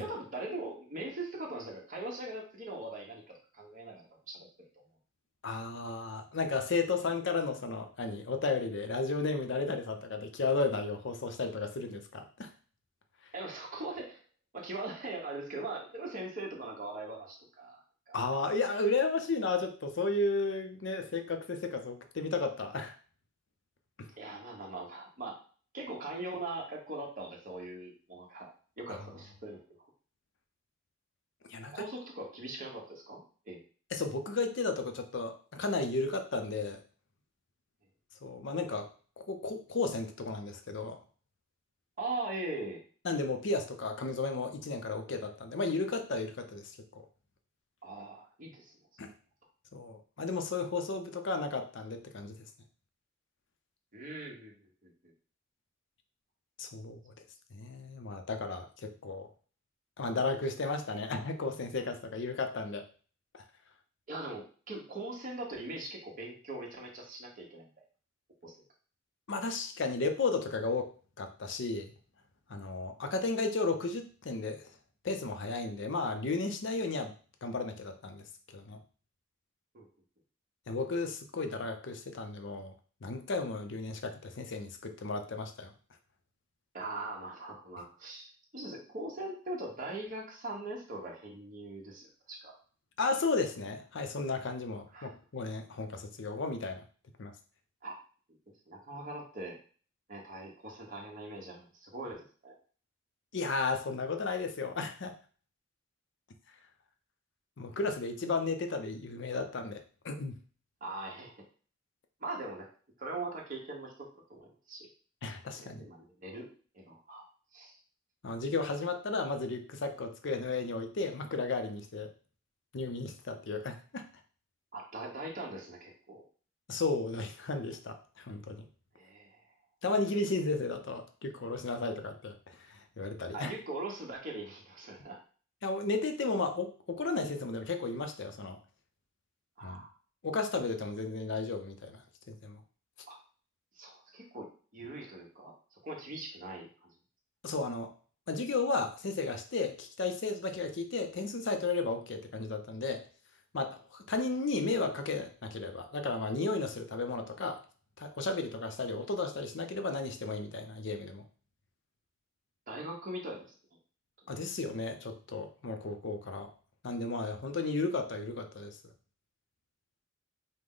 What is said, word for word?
多分誰でも面接とかと同じだから会話しながら次の話題何かとか考えながら多分喋ってると思う。ああ、なんか生徒さんからのその、何、お便りでラジオネーム誰々さんとかで際どい内容を放送したりとかするんですか？でもそこまで、まあ、際どいのはあれですけど、まあ、でも先生とかなんか笑い話とか、ああ、いや、羨ましいな。ちょっとそういうね、生活生活を送ってみたかった。いや、まあまあまあまあ、まあ、結構寛容な学校だったので、そういうものが良かったです。そういうのいや、なんか、校則とかは厳しくなかったですか？ええ。え、そう、僕が言ってたとこちょっとかなり緩かったんで、そう、まあなんか、ここ、こ高専ってとこなんですけど、ああ、ええ。なんでもうピアスとか髪染めもいちねんから OK だったんで、まあ緩かったは緩かったです、結構。ああ、いいですね。そう。まあでもそういう放送部とかはなかったんでって感じですね。うん、うん、うん、うん。そうですね。まあだから結構、まあ堕落してましたね。高専生活とか緩かったんで。いや、でも、結構高専だとイメージ結構勉強めちゃめちゃしなきゃいけないみたいな。高専か。まあ確かにレポートとかが多かったし、あの、赤点が一応ろくじゅってんで、ペースも速いんで、まあ留年しないようには頑張らなきゃだったんですけどね。うんうんうん。で僕すっごい堕落してたんで、もう何回も留年しかけて先生に救ってもらってましたよ。いやー、まあまあまあ。そうですね、高専ってことは大学さんねん生とかが編入ですよ、確か。あ、そうですね。はい、そんな感じも、もうごねん本科卒業後みたいな、できます。あ、いいですね。なかなかだって、ね、大高専大変なイメージあるのすごいですね。いやー、そんなことないですよ。もうクラスで一番寝てたで有名だったんで。ああ、いえまあでもね、それもまた経験の一つだと思いますし、確かに。まあ寝るっていうのは、あの授業始まったら、まずリュックサックを机の上に置いて、枕代わりにして入眠してたっていう。あ、だ大胆ですね、結構。そう、大胆でした。本当に。えたまに厳しい先生だと、リュック下ろしなさいとかって言われたり。ー、あ、リュック下ろすだけでいいの、それな。いや、寝てても、まあ、お怒らない先生もでも結構いましたよ。その、うんあお菓子食べてても全然大丈夫みたいな先生も。あ、そう、結構緩いというか、そこは厳しくない感じ。そう、あの、まあ授業は先生がして、聞きたい生徒だけが聞いて、点数さえ取れれば OK って感じだったんで、まあ、他人に迷惑かけなければ、だからまあ、匂いのする食べ物とか、たおしゃべりとかしたり、音出したりしなければ何してもいいみたいなゲームでも。大学みたいですね。あ、ですよね、ちょっと、もう高校から。なんでまあ、本当に緩かったは緩かったです。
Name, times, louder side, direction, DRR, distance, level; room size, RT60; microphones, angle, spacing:
voice 1, 0.0-3.2 3.5-4.5 13.3-14.2 14.5-17.8 18.1-18.2 24.2-25.4 25.7-28.5 28.8-29.6 31.7-33.6 42.0-42.8 47.8-48.7 53.9-55.1 64.1-67.7 68.4-68.5 79.7-79.9 86.7-92.5 94.9-95.1 97.8-98.0 98.7-99.6 100.1-102.5 110.8-111.4 112.2-112.7 113.0-114.9 115.6-117.3 117.5-117.7 124.7-126.2 128.9-129.4 133.3-135.2 139.6-139.9 143.1-143.2 143.7-145.5 145.8-146.9 162.7-163.5, right 2 dB, 40° right, -1 dB, 1.1 m, -41 dB
voice 2, 5.4-12.5 18.1-22.9 24.0-24.1 31.5-31.8 33.9-36.8 38.2-38.9 39.2-41.0 43.0-47.0 49.0-49.1 49.7-52.3 56.6-57.1 57.5-59.3 60.0-62.9 63.3-63.4 69.3-70.9 71.2-71.9 72.5-74.7 75.0-77.1 77.4-78.2 78.5-78.8 80.7-82.7 83.0-85.7 93.0-96.8 97.2-97.3 103.3-105.2 107.6-110.4 115.2-115.8 118.2-122.1 122.7-124.1 126.7-128.7 129.8-133.5 135.6-138.6 139.6-139.8 140.2-142.0 142.3-142.6 147.4-147.9 148.3-153.0 153.5-157.6 158.0-161.2 164.3-166.5 166.8-168.8, left 3 dB, 65° left, 7 dB, 0.6 m, -34 dB
5.0 x 2.1 x 3.8 m, 0.40 s
head